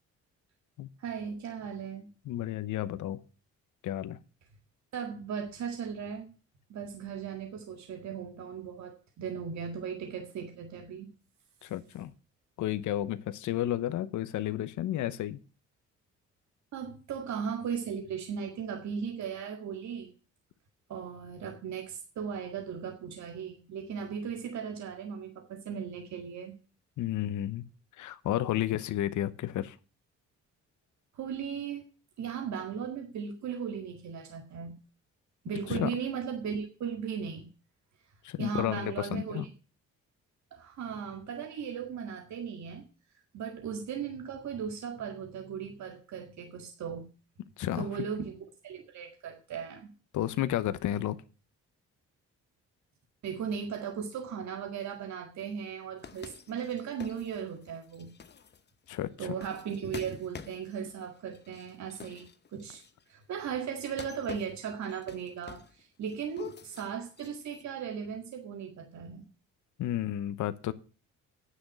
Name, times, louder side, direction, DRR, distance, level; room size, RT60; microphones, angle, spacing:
voice 1, 1.0-2.1 4.9-6.3 6.7-11.1 16.7-20.1 20.9-26.6 31.1-31.8 32.2-34.8 35.4-37.5 38.4-39.5 40.5-42.8 43.3-47.1 47.8-49.9 53.2-58.1 59.2-62.8 63.1-69.3, right 7 dB, 65° right, 3 dB, 2.0 m, -37 dB
voice 2, 2.3-3.2 3.8-4.2 11.6-12.1 12.6-15.4 27.0-27.6 28.0-29.8 35.7-35.9 38.2-39.5 47.6-47.9 50.1-51.2 58.9-59.3 69.8-70.7, left 13 dB, 75° left, 14 dB, 0.9 m, -32 dB
sound 1, 56.0-63.1 63.8-65.8 66.1-67.6, left 7 dB, 35° left, 0.9 m, -48 dB
9.5 x 6.5 x 8.9 m, 0.36 s
cardioid pair, 90°, 30 cm